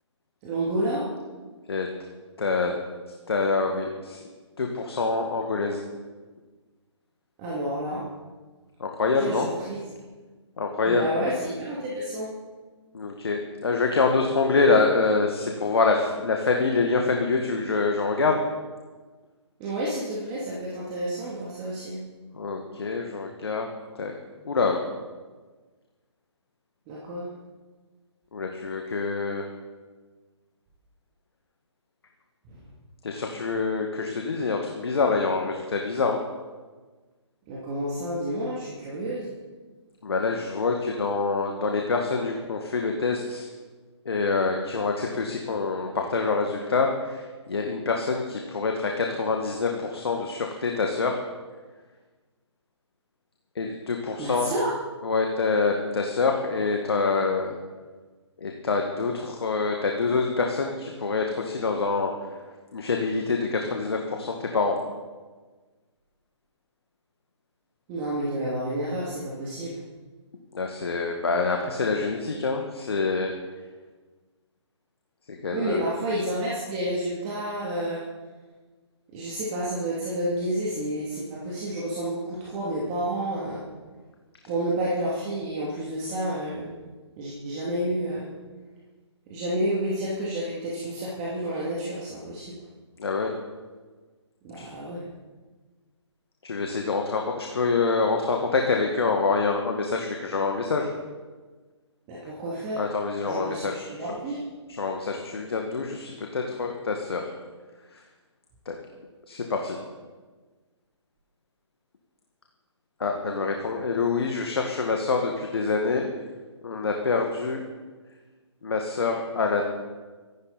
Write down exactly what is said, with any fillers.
L'Angola? Et t'as, t'as, oui, deux pour cent angolaise. Alors là, Incroyable, quelle non? surprise. Incroyable. Bah ouais, c'est hyper intéressant. Ok. Ah, je vois qu'il y a un autre onglet là. Euh, c'est pour voir la, f- la famille, les liens familiaux. Tu veux que je, je regarde? Ouais, s'il te plaît, ça peut être intéressant de voir ça aussi. Ok, je regarde. Tac. Oula. Bah quoi? Oula, tu veux que. T'es sûr que tu veux que je te dise? Il y a un truc bizarre là. Il y a un résultat bizarre, hein. Bah comment ça? Dis-moi, je suis curieuse. Bah là, je vois que dans, dans les personnes du coup qui ont fait le test et euh, qui ont accepté aussi qu'on partage leurs résultats, il y a une personne qui pourrait être à quatre-vingt-dix-neuf pour cent de sûreté, ta sœur, et deux pour Ma cent, sœur? ouais, ta, ta sœur, et t'as, et t'as d'autres, euh, t'as deux autres personnes qui pourraient être aussi dans un- une fiabilité de quatre-vingt-dix-neuf pour cent de tes parents. Non, mais il doit y avoir une erreur, c'est pas possible. Là, c'est, bah, après, c'est la génétique, hein. C'est, c'est quand Oui, même. mais euh, parfois ils inversent les résultats. euh, je sais pas, ça doit être, ça doit être biaisé, c'est, c'est pas possible. Je ressemble beaucoup trop à mes parents euh, pour ne pas être leur fille. Et en plus de ça, euh, j'ai jamais eu, euh, jamais eu ouï dire que j'avais peut-être une sœur perdue dans la nature, c'est impossible. Ah ouais? Bah ouais. Tu veux essayer de rentrer en contact? Je peux euh, rentrer en contact avec eux, envoyer un, un message, je fais que j'envoie un message. Bah pourquoi Ah, faire? attends, vas-y, j'envoie un Genre, c'est message. pour Je- leur dire. J'envoie un message. Tu viens d'où? Je suis peut-être ta sœur. Tac. C'est parti. Ah, elle me répond. Hello, oui, je cherche ma sœur depuis des années. On a perdu ma sœur à la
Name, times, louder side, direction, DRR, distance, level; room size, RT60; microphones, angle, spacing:
voice 1, 0.4-1.1 7.4-8.0 9.1-9.8 10.8-12.3 19.6-22.0 26.9-27.3 32.4-32.6 37.5-39.3 54.2-54.8 67.9-69.8 75.5-78.0 79.1-83.6 84.5-86.7 87.2-88.3 89.3-92.5 94.4-95.0 102.1-102.8 103.2-104.4, right 1 dB, 20° right, -6 dB, 2.7 m, -30 dB
voice 2, 2.4-2.7 3.3-4.2 4.6-5.8 8.8-9.5 10.6-11.1 12.9-18.4 22.3-23.7 24.0-24.1 24.4-24.8 28.3-29.5 33.0-36.2 40.0-43.5 44.1-51.2 53.6-54.5 55.0-57.5 58.4-62.1 62.7-64.8 70.5-73.3 75.3-75.8 93.0-93.3 94.6-94.7 96.4-100.9 102.8-103.9 104.7-107.3 108.7-108.8 109.3-109.8 113.0-116.1 116.6-117.6 118.6-119.6, left 4 dB, 55° left, 2 dB, 1.9 m, -26 dB
25.5 x 11.5 x 4.2 m, 1.3 s
figure-of-eight pair, 135°, 15 cm